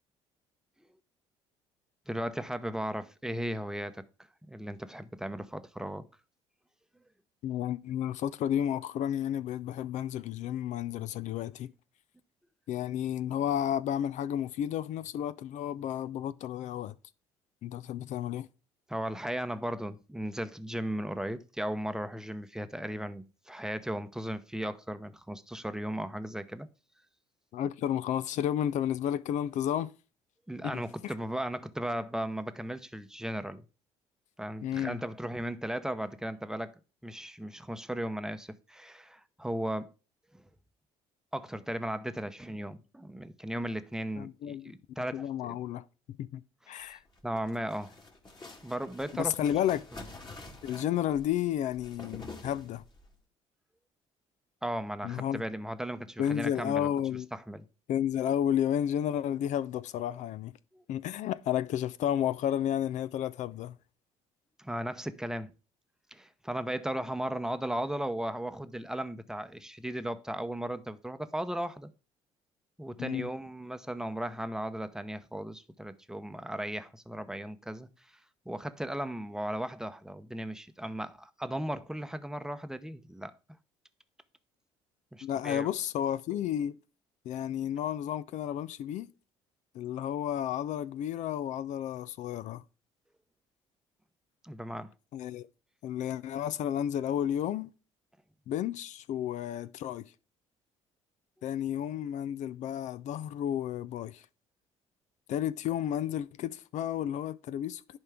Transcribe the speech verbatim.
دلوقتي حابب أعرف إيه هي هواياتك اللي أنت بتحب تعمله في وقت فراغك. يعني أنا الفترة دي مؤخرا يعني بقيت بحب أنزل الجيم أنزل أسلي وقتي. يعني إن هو بعمل حاجة مفيدة وفي نفس الوقت اللي هو ب- ببطل أضيع وقت. أنت بتحب تعمل إيه؟ هو الحقيقة أنا برضو نزلت الجيم من قريب، دي أول مرة أروح الجيم فيها تقريبا في حياتي وانتظم فيه أكتر من خمستاشر يوم أو حاجة زي كده. أكتر من خمستاشر يوم أنت بالنسبة لك كده انتظام؟ أنا ما كنت ببقى أنا كنت ببقى ببقى ما بكملش في الجنرال. فاهم؟ تخيل أنت مم. بتروح يومين ثلاثة وبعد كده أنت بقالك مش مش خمستاشر يوم، أنا آسف. هو أكتر، تقريبا عديت ال عشرين يوم، من كان يوم الاثنين ثلاث كده معقولة. نوعا ما. أه بر- بقيت بس أروح. خلي بالك الجنرال دي يعني هبدة. اه، ما انا إن خدت هو بالي، ما هو ده اللي ما كانش بيخليني تنزل اكمل، ما كنتش أول بستحمل. تنزل أول يومين جنرال دي هبدة بصراحة يعني. أنا اكتشفتها مؤخرا يعني إن هي طلعت هبدة. آه، نفس الكلام. فانا بقيت اروح امرن عضله عضله وا- واخد الالم بتاع الشديد اللي هو بتاع اول مره انت بتروح ده في عضله واحده، وتاني مم. يوم مثلا اقوم رايح اعمل عضله تانية خالص، وتالت يوم اريح مثلا ربع يوم كذا. واخدت الالم على واحده واحده والدنيا مشيت، اما ادمر كل حاجه مره واحده دي لا، مش لا هي طبيعي. بص هو في يعني نوع نظام كده انا بمشي بيه، اللي هو عضلة كبيرة وعضلة صغيرة. بمعنى. آه، اللي يعني مثلا انزل اول يوم بنش وتراي، تاني يوم انزل بقى ظهر وباي، تالت يوم انزل كتف بقى واللي هو الترابيس وكده،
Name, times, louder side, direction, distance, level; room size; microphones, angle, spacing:
voice 1, 2.1-4.0 4.5-6.1 18.9-26.7 30.5-33.6 34.4-36.7 37.0-39.9 40.3-40.4 41.3-45.6 46.7-47.9 48.6-49.3 54.6-56.9 57.3-57.6 60.7-60.8 64.6-65.5 66.1-71.9 72.8-77.9 78.5-83.3 85.1-85.7 94.4-94.9, right 1 dB, 5° right, 0.8 m, -36 dB
voice 2, 7.4-11.7 12.7-16.9 17.6-18.5 27.5-29.9 30.6-31.1 34.6-35.0 44.2-44.7 45.1-46.4 46.7-47.0 49.1-49.8 50.6-52.8 55.0-55.4 56.2-57.3 57.9-60.5 60.9-63.8 73.0-73.3 85.2-86.8 87.3-89.1 89.7-92.6 95.1-95.5 95.8-97.7 98.5-100.0 101.4-104.2 105.3-107.8, left 10 dB, 60° left, 0.4 m, -32 dB
sound 1, 47.0-53.1, left 2 dB, 30° left, 2.2 m, -48 dB
10.5 x 4.4 x 3.6 m
hypercardioid pair, 60°, 14 cm